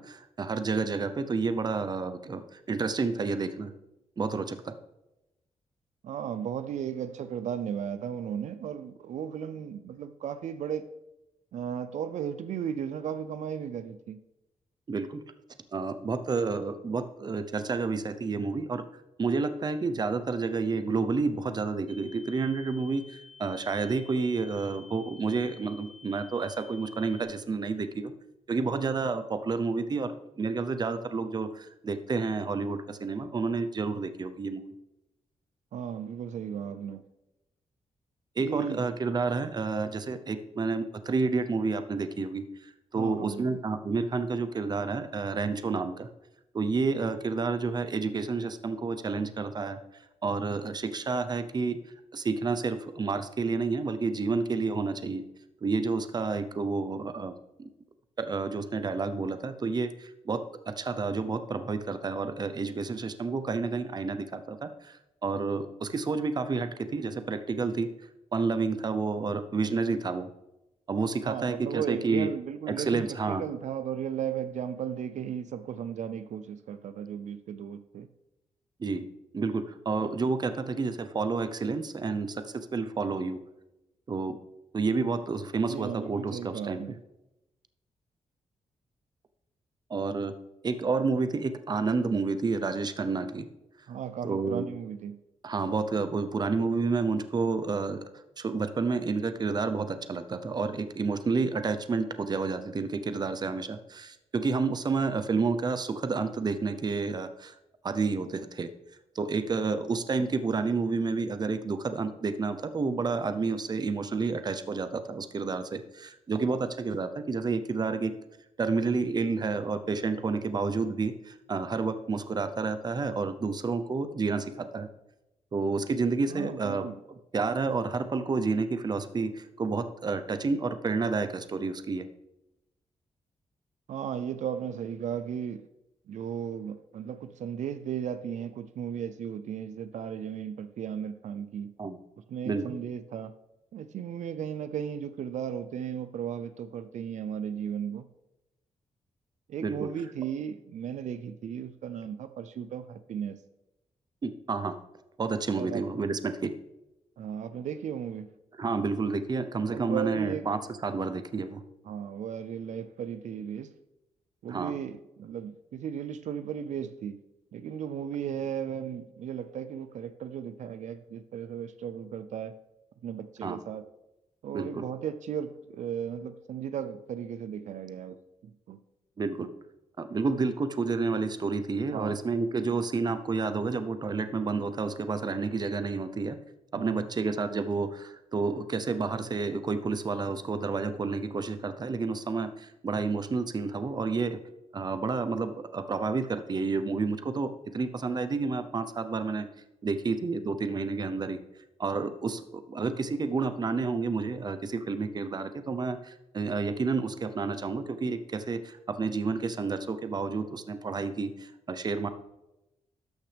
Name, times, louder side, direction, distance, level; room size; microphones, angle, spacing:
voice 1, 0.0-3.7 4.2-4.7 14.9-15.2 15.7-18.8 19.2-28.1 28.5-34.7 38.4-46.1 46.5-49.8 50.2-51.8 52.1-55.2 55.6-57.3 57.6-57.7 58.2-67.9 68.3-70.3 70.9-72.3 72.8-73.4 78.8-79.1 79.3-83.4 84.1-84.4 84.7-87.0 89.9-90.3 90.6-93.5 94.2-94.7 95.4-107.5 107.8-108.7 109.2-118.1 118.6-124.9 125.5-132.0 141.8-142.0 142.5-142.6 149.6-149.9 154.2-154.8 155.2-156.5 158.6-161.6 164.5-164.7 173.4-173.6 174.5-174.8 179.2-179.5 180.0-186.4 186.7-194.4 194.7-199.5 199.8-201.4 201.8-212.1, right 4 dB, 35° right, 0.7 m, -30 dB
voice 2, 6.0-10.9 11.5-14.2 35.7-37.0 38.4-38.9 42.9-43.6 71.2-78.1 85.7-87.0 93.9-95.2 126.3-127.0 133.9-135.6 136.1-141.7 142.3-143.3 143.7-148.1 149.5-153.4 155.6-155.8 157.2-158.3 159.7-160.5 161.9-163.7 164.4-167.2 167.5-172.5 173.0-173.8 174.4-178.8 181.9-182.2 186.7-187.1, right 8 dB, 80° right, 0.5 m, -35 dB
sound 1, 21.9-27.2, left 4 dB, ahead, 0.9 m, -52 dB
13.0 x 6.0 x 3.4 m
wide cardioid pair, 115°, 12 cm